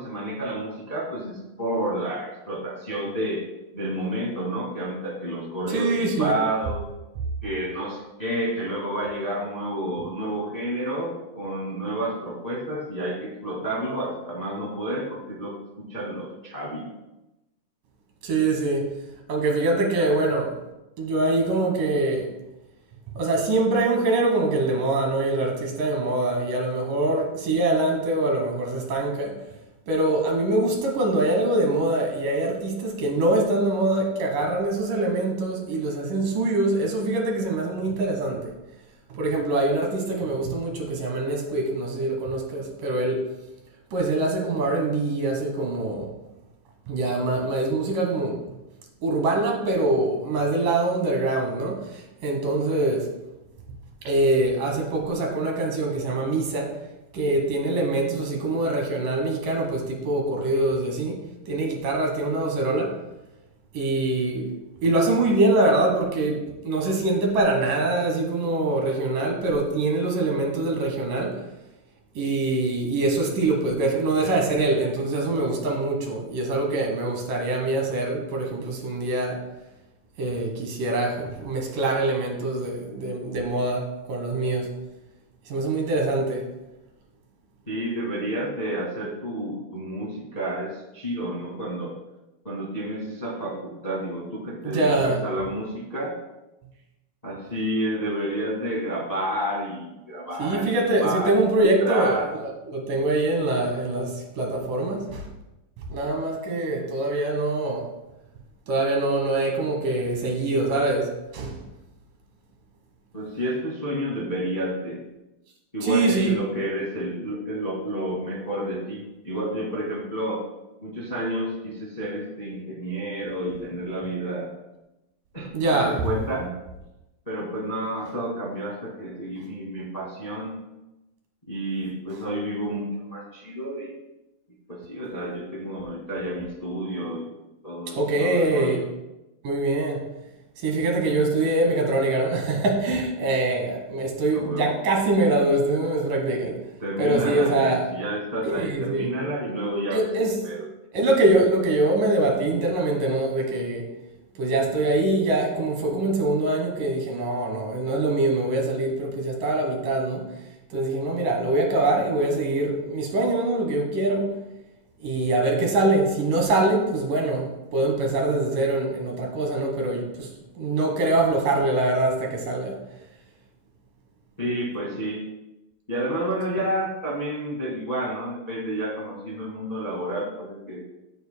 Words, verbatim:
se maneja la música, pues es por la explotación de, del momento, ¿no? Que ahorita que los corridos Sí, sí. tumbados, que no sé qué, que luego va a llegar nuevo, nuevo género con nuevas propuestas y hay que explotarlo hasta más no poder porque es lo que escuchan los chavitos. Sí, sí. Aunque fíjate que, bueno, yo ahí como que... O sea, siempre hay un género como que el de moda, ¿no? Y el artista de moda. Y a lo mejor sigue adelante o a lo mejor se estanca. Pero a mí me gusta cuando hay algo de moda y hay artistas que no están de moda, que agarran esos elementos y los hacen suyos. Eso fíjate que se me hace muy interesante. Por ejemplo, hay un artista que me gusta mucho que se llama Nesquik, no sé si lo conozcas, pero él, pues él hace como R and B, hace como, ya más, más música como urbana, pero más del lado underground, ¿no? Entonces, eh, hace poco sacó una canción que se llama Misa, que tiene elementos así como de regional mexicano, pues tipo corridos y así, tiene guitarras, tiene una docerola, y, y lo hace muy bien, la verdad, porque no se siente para nada así como regional, pero tiene los elementos del regional, y, y es su estilo, pues no deja de ser él, entonces eso me gusta mucho, y es algo que me gustaría a mí hacer, por ejemplo, si un día eh, quisiera mezclar elementos de, de, de moda con los míos, y se me hace muy interesante. Sí, deberías de hacer tu, tu música, es chido, ¿no? Cuando, cuando tienes esa facultad, digo, tú que te dedicas a Ya, la música, así deberías de grabar y sí, grabar y fíjate, sí grabar tengo un y proyecto, mezclar. lo tengo ahí en, la, en las plataformas, nada más que todavía no, todavía no, no he como que seguido, ¿sabes? Pues si es tu sueño, deberías de, igual Sí, yo creo sí, que eres el, lo, lo mejor de ti. Igual yo, por ejemplo, muchos años quise ser este ingeniero y tener la vida que se ya, cuenta, pero pues no, todo cambió hasta que seguí mi, mi pasión y pues hoy vivo mucho más chido y, y pues sí, o sea, yo tengo ahorita ya mi estudio y todo, ok, todo el rollo. muy bien. Sí, fíjate que yo estudié mecatrónica, ¿no? eh, me estoy, A ya huevo. casi me gradué, estoy en mis prácticas. Pero sí, o Termínala, si sea, ya estás ahí, sí, sí. termínala y luego ya Es, ves qué es, pedo. es lo que yo, lo que yo me debatí internamente, ¿no? De que pues ya estoy ahí, ya como fue como en segundo año que dije, no, no, no es lo mío, me voy a salir, pero pues ya estaba a la mitad, ¿no? Entonces dije, no, mira, lo voy a acabar y voy a seguir mis sueños, ¿no? Lo que yo quiero y a ver qué sale. Si no sale, pues bueno, puedo empezar desde cero en, en otra cosa, ¿no? Pero pues no creo aflojarle, la verdad, hasta que salga. Sí, pues sí. Y además, bueno, ya también de igual, ¿no? Depende, ya conociendo el mundo laboral, pues es que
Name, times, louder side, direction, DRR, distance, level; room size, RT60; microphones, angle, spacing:
voice 1, 0.0-3.4 3.7-6.9 7.4-16.9 87.7-91.9 92.4-96.1 97.2-100.7 101.0-101.4 101.8-102.3 113.1-115.0 115.7-120.4 120.8-124.5 125.3-126.5 127.3-130.5 131.5-133.9 134.7-137.3 137.6-138.8 144.3-144.7 146.8-150.1 150.4-150.7 174.4-175.2 175.9-180.8, right 1 dB, 15° left, -4 dB, 1.4 m, -30 dB
voice 2, 5.7-6.3 18.2-18.9 19.3-20.6 21.0-22.3 23.2-29.3 29.9-38.5 39.1-43.3 43.9-46.1 46.9-48.4 49.0-53.1 54.0-56.8 57.1-61.2 61.5-62.9 63.7-64.5 64.8-71.4 72.2-79.4 80.2-84.7 85.5-86.4 94.6-95.2 100.4-105.3 105.9-107.8 108.7-111.6 115.8-116.4 125.5-126.0 137.9-138.8 139.4-140.1 140.6-146.6 147.0-147.9 148.5-149.1 149.9-150.3 150.9-153.8 154.4-160.3 160.7-164.4 165.0-170.3 170.6-172.8, right 2 dB, 65° right, 2 dB, 2.9 m, -24 dB
15.0 x 8.4 x 2.2 m, 0.96 s
omnidirectional pair, 4.3 m